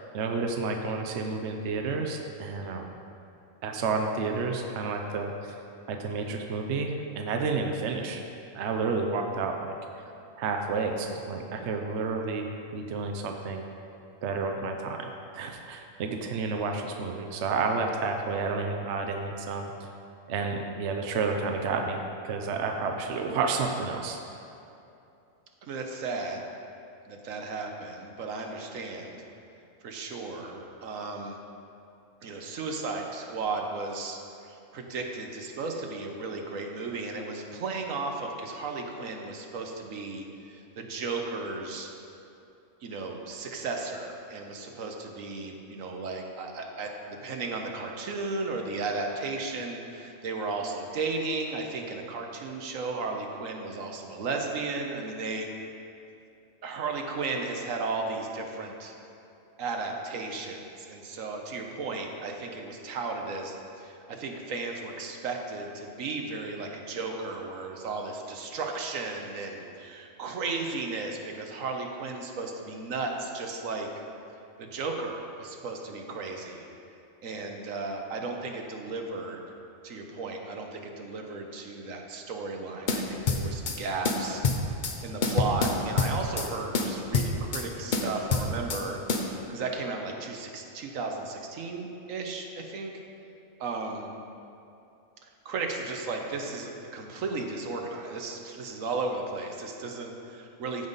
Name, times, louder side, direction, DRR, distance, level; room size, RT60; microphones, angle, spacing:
voice 1, 0.1-2.9 3.6-5.6 5.9-8.2 8.5-9.7 10.4-13.6 14.2-19.9 20.3-24.2, right 4 dB, 65° right, 3 dB, 0.9 m, -30 dB
voice 2, 25.6-26.5 27.1-29.2 29.8-31.4 32.2-41.9 42.8-55.5 56.6-58.9 59.6-73.9 74.6-76.7 77.2-79.5 79.8-84.4 85.0-89.0 89.5-92.9 93.6-94.1 95.4-100.9, right 3 dB, 80° right, 2 dB, 1.3 m, -35 dB
sound 1, 82.9-83.8 84.0-85.0 85.2-86.5 86.7-87.6 87.9-88.8 89.1-89.3, left 4 dB, 45° left, 0.7 m, -27 dB
14.5 x 5.4 x 4.0 m, 2.7 s
omnidirectional pair, 1.4 m